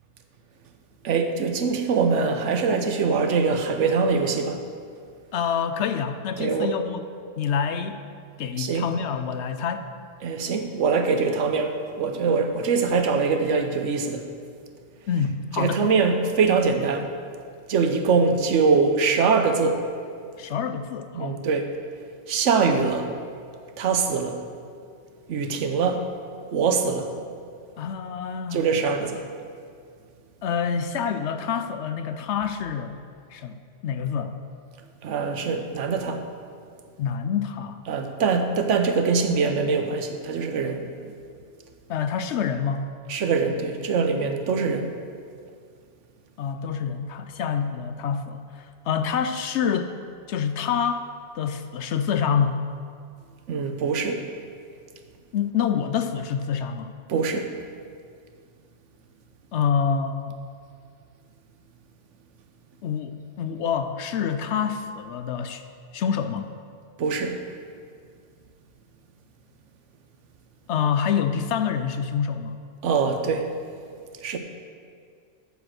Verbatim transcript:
哎，就今天我们还是来继续玩这个海龟汤的游戏吧。呃，可以啊。那这对我，次要不你来给汤面行，儿，我来猜。哎行，我来给这个汤面。我觉得我我这次还找了一个比较有意思的。嗯，这个好的。汤面非常简单，就一共就十二个字。十二个字，嗯，好。对，下雨了，他死了；雨停了，我死了，啊、就这十二个字。呃，下雨了，他死了，那个他是什哪个字？呃，是男的他。男他。呃，但但但这个跟性别没没有关系，他就是个人。呃，他是个人吗？是个人，对，这里面都是人。啊、都是人。他下雨了，他死了。呃，他是就是他的死是自杀吗？嗯，不是，嗯那我的死是自杀吗？不是，呃，我我是他死了的凶凶手吗？不是，呃，还有第三个人是凶手吗？哦，对，是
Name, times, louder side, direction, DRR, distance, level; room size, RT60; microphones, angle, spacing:
voice 1, 1.0-4.6 6.4-6.7 8.6-8.9 10.2-14.2 15.5-17.1 17.7-19.9 21.1-21.7 22.3-23.1 23.8-24.4 25.3-26.1 26.5-27.2 28.5-29.3 35.0-36.3 37.9-41.1 43.1-44.9 53.5-54.3 57.1-57.5 67.0-67.4 72.8-73.5 74.2-74.4, right 5 dB, 80° right, 6 dB, 1.1 m, -23 dB
voice 2, 5.3-7.0 7.4-8.0 8.4-9.9 15.1-15.8 20.4-21.4 27.8-28.6 30.4-33.0 33.3-34.4 37.0-37.8 41.9-42.9 46.4-49.9 50.3-51.1 51.3-52.6 55.3-56.9 59.5-60.4 62.8-65.6 65.9-66.5 70.7-72.6, left 7 dB, 70° left, 9 dB, 0.8 m, -27 dB
12.0 x 5.2 x 6.4 m, 2.2 s
omnidirectional pair, 1.2 m